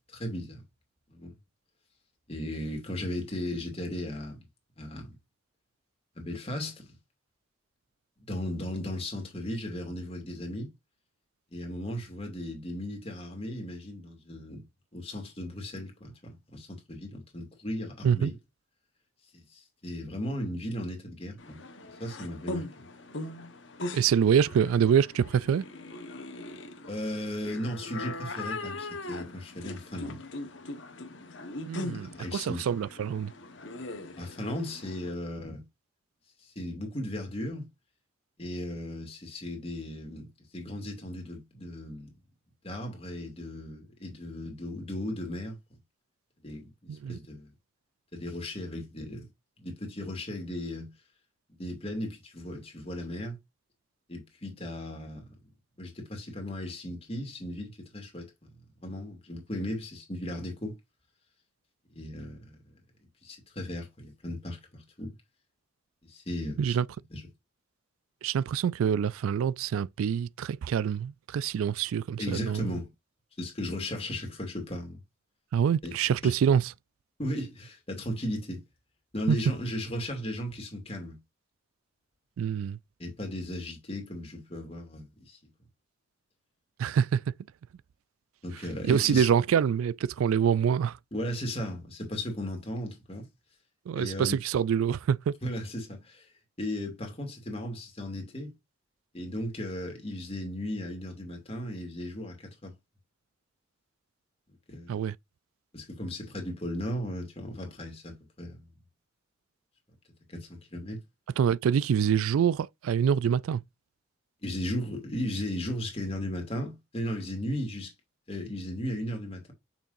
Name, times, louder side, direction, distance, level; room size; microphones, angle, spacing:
voice 1, 0.1-0.6 1.1-1.3 2.3-4.5 4.8-5.2 6.2-6.9 8.3-10.7 11.5-14.7 14.9-18.3 19.3-22.9 26.9-30.2 32.1-32.7 34.2-35.6 36.4-37.7 38.4-42.1 42.6-45.6 46.4-47.5 48.1-49.3 49.6-50.9 51.5-53.4 54.1-55.3 55.8-60.8 61.9-62.7 63.2-65.1 66.0-66.8 67.1-67.2 72.2-72.9 73.4-75.0 75.8-75.9 76.2-76.3 77.2-78.6 79.1-81.2 83.0-85.4 88.4-89.3 91.1-93.3 94.0-94.4 95.4-96.3 96.6-98.5 99.1-102.7 104.7-105.0 105.7-108.8 110.3-111.0 114.4-117.9 118.3-119.5, left 1 dB, 30° left, 2.4 m, -36 dB
sound 1, 21.4-35.1, left 2 dB, 65° left, 1.4 m, -40 dB
voice 2, 23.9-25.7 31.7-33.3 46.9-47.2 66.6-66.9 68.2-72.7 75.5-76.7 79.3-79.4 82.4-82.8 86.8-87.2 88.8-91.0 93.9-95.3 104.9-105.2 111.4-113.6, right 8 dB, 90° right, 0.3 m, -26 dB
6.9 x 6.0 x 2.6 m
head